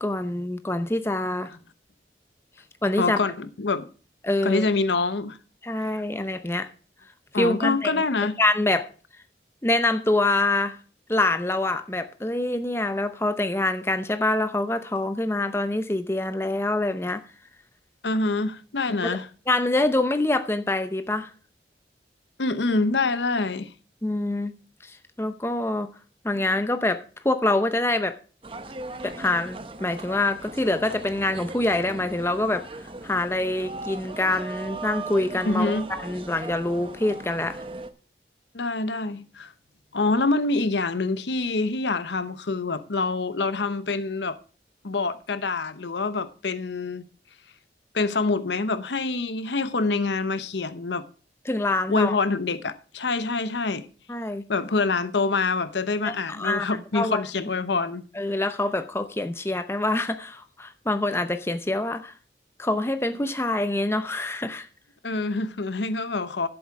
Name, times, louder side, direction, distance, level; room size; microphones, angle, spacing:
voice 1, 0.0-1.5 2.8-3.2 4.2-4.7 5.6-6.7 7.3-8.9 9.6-10.8 11.1-17.2 19.0-19.2 19.5-21.3 24.0-24.5 24.8-25.9 26.2-28.2 29.0-32.6 33.0-37.6 51.5-52.2 54.1-54.4 56.0-56.7 56.9-57.2 58.1-62.1 62.6-64.7, left 2 dB, 15° left, 0.7 m, -25 dB
voice 2, 3.0-3.9 4.4-5.4 7.3-8.4 18.0-19.3 22.4-23.7 35.4-35.9 38.5-39.5 39.9-44.4 44.8-47.0 47.9-51.1 51.9-53.9 54.5-58.0 65.0-66.5, left 3 dB, 85° left, 0.8 m, -26 dB
sound 1, 28.4-37.9, right 2 dB, 30° right, 0.7 m, -38 dB
11.5 x 7.9 x 4.7 m
head